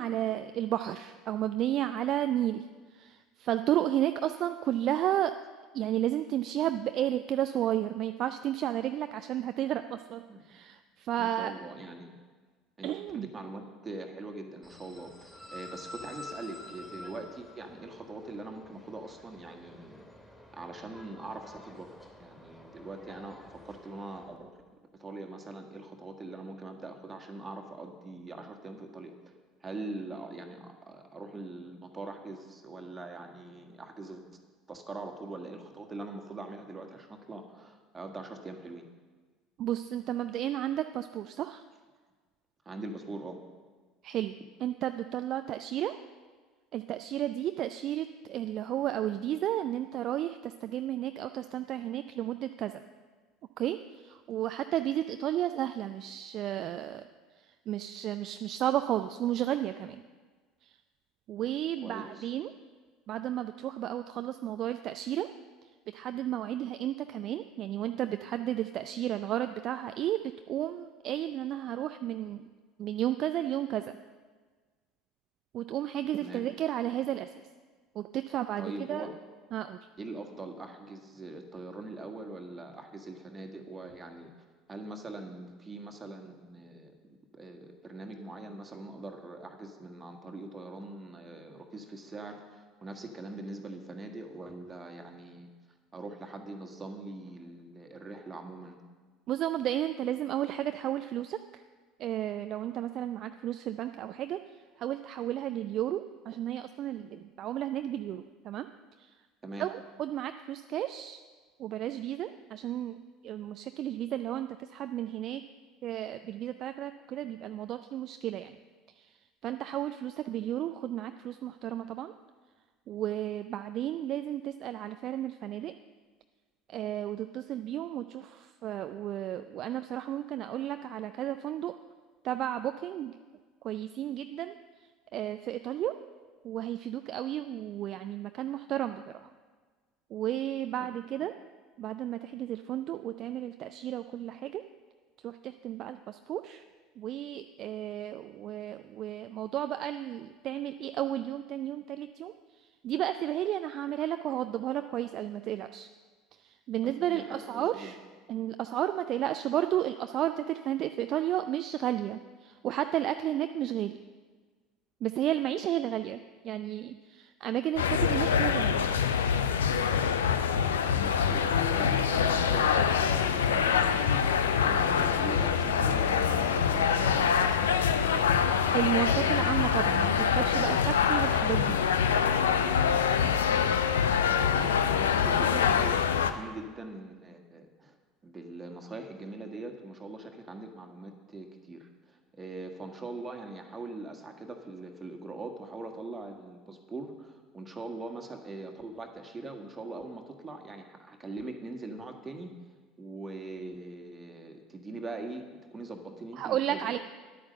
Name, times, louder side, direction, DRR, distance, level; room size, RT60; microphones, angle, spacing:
voice 1, 0.0-2.6 2.9-5.3 5.7-11.5 12.8-13.3 39.6-41.6 44.0-44.3 44.6-45.9 46.7-52.8 53.6-53.8 54.0-57.1 57.7-60.0 61.3-62.5 63.1-65.3 65.9-70.2 70.5-72.4 72.8-74.0 75.5-77.3 78.0-79.1 79.5-79.8 99.3-101.6 102.0-104.4 104.8-108.7 109.6-111.2 111.6-113.0 113.2-115.4 115.8-118.5 119.4-122.1 122.9-125.7 126.7-131.7 132.2-133.2 133.6-134.5 135.1-135.9 136.4-139.3 140.1-141.3 141.8-144.6 145.2-146.6 147.0-152.3 152.8-155.9 156.4-158.0 158.3-164.0 165.0-168.9 178.7-181.8 206.4-207.0, right 12 dB, 45° right, 9 dB, 0.4 m, -32 dB
voice 2, 11.2-12.2 12.8-20.1 20.5-24.6 25.0-29.3 29.6-34.2 34.7-38.8 42.6-43.4 61.8-62.3 76.2-76.4 78.6-79.1 80.0-84.3 84.7-95.5 95.9-98.8 109.4-109.7 140.8-140.9 141.1-141.2 156.8-158.0 170.8-178.4 183.5-183.7 184.0-187.9 188.2-202.5 203.0-207.0, right 2 dB, 20° right, 4 dB, 1.6 m, -42 dB
sound 1, 14.6-24.3, left 2 dB, 5° left, 2.8 m, -49 dB
sound 2, 167.8-186.3, left 7 dB, 70° left, 0.5 m, -25 dB
11.0 x 8.8 x 6.5 m, 1.4 s
figure-of-eight pair, 65°, 0 cm